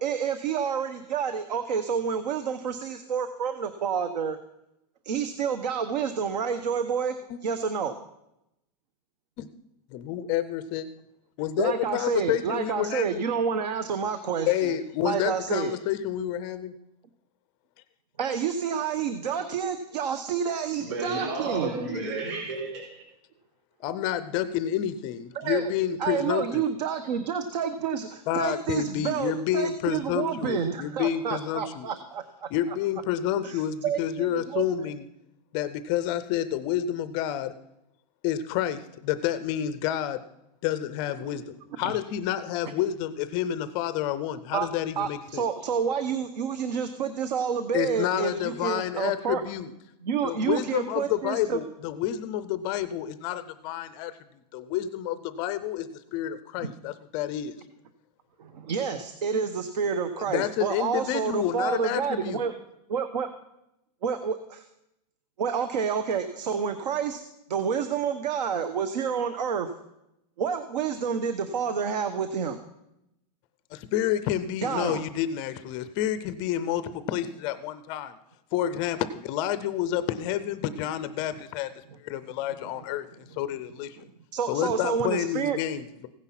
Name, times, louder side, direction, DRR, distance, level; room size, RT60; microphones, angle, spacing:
voice 1, 0.0-4.4 5.0-7.1 7.4-7.9 11.6-14.8 15.0-15.8 18.2-21.7 25.3-25.7 26.0-32.5 33.4-34.6 41.2-41.4 44.5-44.7 45.0-49.4 50.0-51.6 56.6-56.7 58.4-62.5 62.9-63.3 64.0-64.6 65.4-67.2 67.5-69.7 70.4-72.6 74.6-75.0 82.6-82.7 84.0-84.1 84.3-85.6, right 6 dB, 85° right, 10 dB, 1.1 m, -29 dB
voice 2, 9.9-10.9 11.4-13.2 14.5-16.7 23.8-26.6 28.3-31.9 32.5-35.0 35.5-37.5 38.2-40.2 40.6-45.4 47.7-49.7 50.2-54.1 54.5-57.6 60.3-62.4 73.7-78.2 78.5-81.7 82.0-83.1 83.3-84.0 84.5-86.1, left 11 dB, 20° left, 13 dB, 0.4 m, -29 dB
voice 3, 20.4-23.0, right 3 dB, 45° right, 1 dB, 5.1 m, -33 dB
16.0 x 9.7 x 5.8 m, 0.85 s
supercardioid pair, 175°, 21 cm